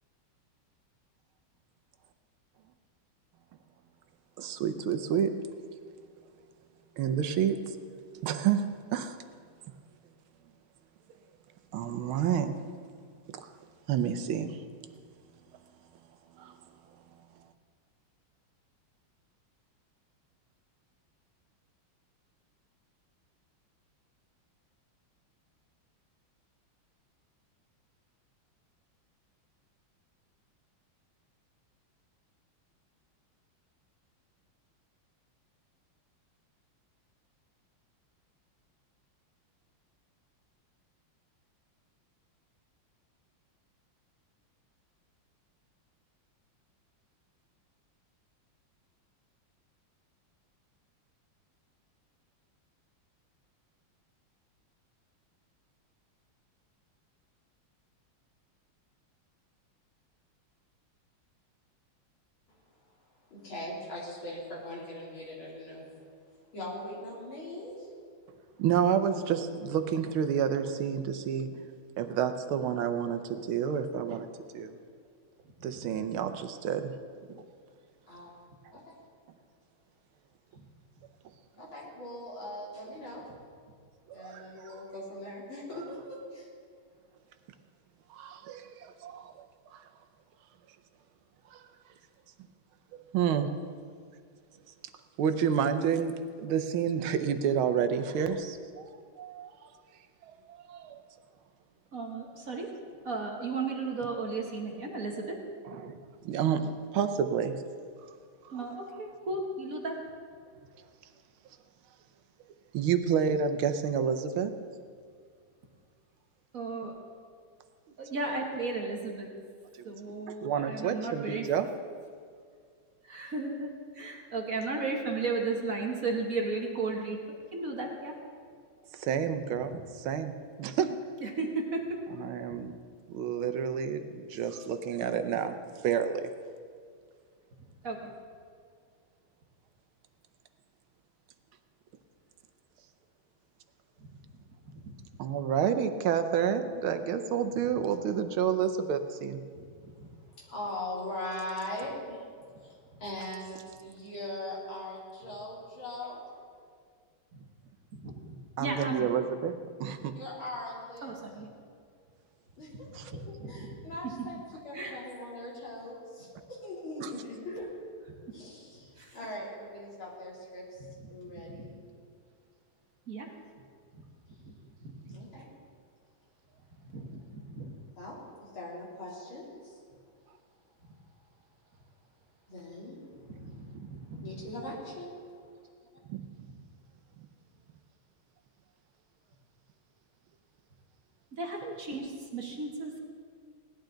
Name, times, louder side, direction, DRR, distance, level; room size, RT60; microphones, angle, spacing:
voice 1, 4.4-5.3 7.0-7.6 8.2-8.6 8.9-9.2 11.7-12.6 13.3-13.5 13.9-14.6 16.4-16.5 68.6-71.5 72.0-74.8 75.6-76.9 77.3-77.4 84.1-84.7 88.1-89.4 89.7-89.8 91.5-91.6 93.1-93.5 95.2-96.1 96.4-98.9 99.2-99.5 100.2-101.0 105.7-107.5 108.5-108.7 112.7-114.5 119.8-119.9 120.4-121.7 128.9-130.3 130.6-131.0 132.1-132.7 133.1-135.6 135.8-136.3 145.2-149.4 158.6-159.5 159.8-160.1 162.9-163.0 167.0-167.1 186.1-186.2, right 8 dB, 80° right, 8 dB, 1.6 m, -29 dB
voice 2, 63.2-65.9 66.5-67.9 78.1-78.3 78.7-78.9 81.6-83.3 84.1-86.5 150.4-152.2 152.6-156.3 160.1-161.6 162.6-167.7 168.3-171.8 173.4-173.5 175.1-175.5 178.0-179.8 182.5-185.7, left 1 dB, 75° left, -5 dB, 4.1 m, -41 dB
voice 3, 101.9-102.7 103.0-105.4 108.5-110.0 116.5-116.9 118.0-119.3 119.8-121.4 123.0-127.2 127.5-128.1 129.7-129.8 131.2-132.0 137.8-138.1 144.7-144.9 149.5-149.6 150.0-150.1 157.9-159.1 161.0-161.5 162.9-163.7 164.7-164.9 169.0-169.1 171.6-171.7 173.1-173.3 173.9-174.0 174.5-174.6 174.8-175.2 176.9-177.8 183.4-184.3 191.3-193.0, right 3 dB, 45° right, 1 dB, 1.5 m, -35 dB
18.0 x 11.5 x 3.9 m, 2.1 s
omnidirectional pair, 2.3 m